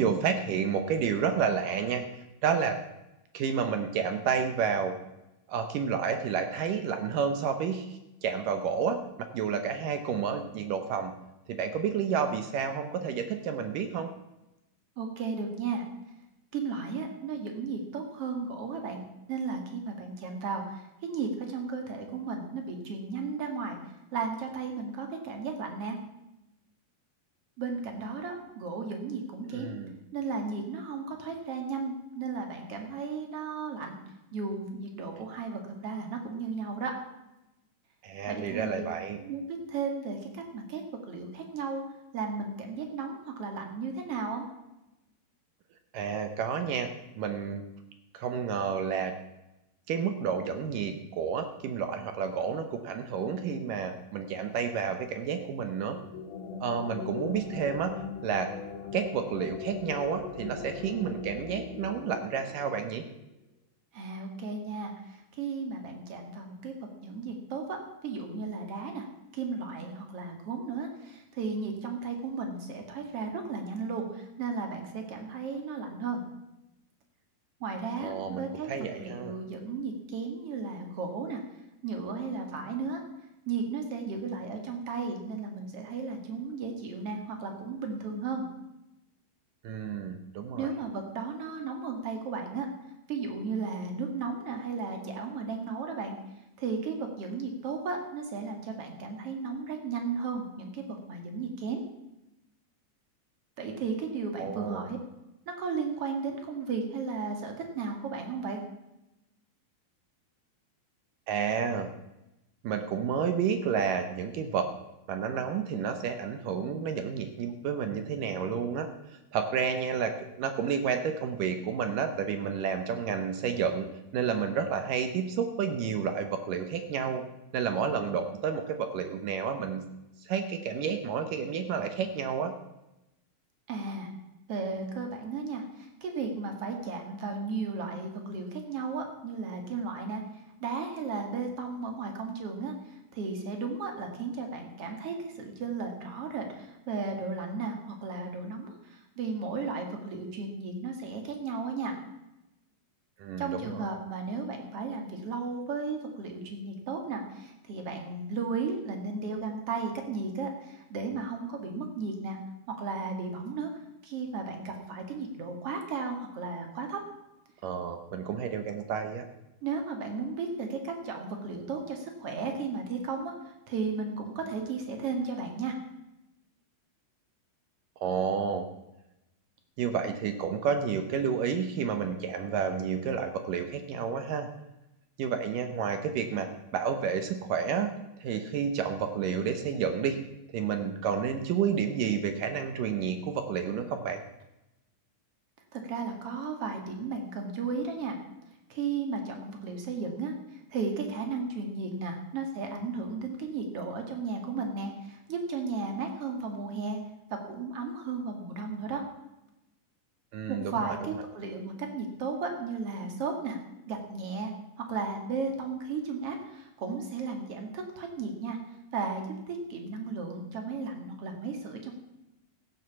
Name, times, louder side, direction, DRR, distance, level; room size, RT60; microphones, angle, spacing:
voice 1, 0.0-2.8 3.3-5.0 5.5-11.1 11.5-14.1 29.5-29.9 38.0-39.2 45.9-46.9 47.2-47.6 48.1-49.1 49.9-56.0 56.6-58.5 58.9-63.1 78.0-79.3 89.6-90.7 104.4-104.9 111.3-111.9 112.6-114.7 115.1-118.9 119.3-123.9 124.1-127.2 127.5-129.9 130.2-132.5 153.2-153.9 167.6-169.3 178.0-178.7 179.8-184.5 185.2-187.9 188.2-190.2 190.5-194.2 210.3-211.0, right 7 dB, 70° right, 8 dB, 2.2 m, -30 dB
voice 2, 15.0-15.8 16.5-19.0 19.3-23.8 24.1-26.0 27.6-29.8 30.1-34.0 34.3-37.0 38.3-38.8 39.2-39.4 39.7-41.8 42.1-44.5 63.9-66.7 67.0-69.1 69.3-76.2 77.6-81.4 81.8-83.0 83.5-88.5 90.5-92.7 93.1-96.2 96.6-101.9 103.6-105.0 105.5-108.6 133.7-134.1 134.5-140.2 140.6-151.9 153.4-162.4 162.7-163.7 164.0-167.0 169.6-173.3 173.7-175.7 195.7-198.2 198.7-207.0 207.3-209.0 210.5-213.6 213.9-214.5 214.8-218.6 218.9-221.9, right 4 dB, 45° right, 3 dB, 2.4 m, -35 dB
sound 1, 55.9-63.3, left 5 dB, 70° left, 3.1 m, -40 dB
15.5 x 7.8 x 7.1 m, 0.92 s
omnidirectional pair, 4.6 m